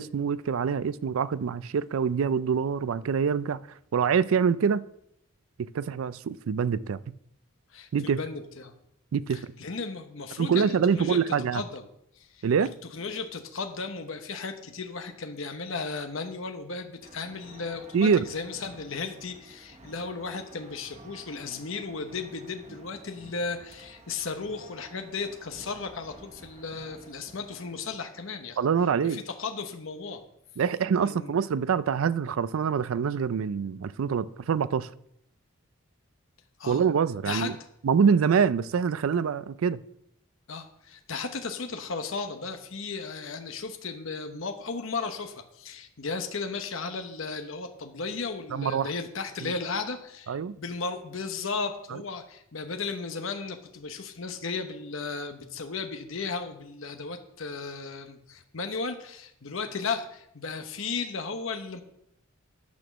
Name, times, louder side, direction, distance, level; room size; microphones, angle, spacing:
voice 1, 0.0-3.6 3.9-4.8 5.6-7.0 7.9-8.2 9.1-9.5 10.4-11.6 12.4-12.7 17.9-18.3 28.6-29.2 30.6-34.9 36.7-37.5 37.8-39.8 48.5-48.9 49.4-49.5 50.3-50.6 51.9-52.0, right 6 dB, 75° right, 0.4 m, -25 dB
voice 2, 7.7-8.7 9.3-11.9 12.1-28.6 29.0-30.2 31.0-31.3 36.6-36.8 37.2-37.5 40.5-61.8, left 4 dB, 70° left, 0.9 m, -35 dB
sound 1, 17.0-28.0, right 2 dB, 30° right, 1.1 m, -52 dB
9.5 x 6.1 x 6.2 m
head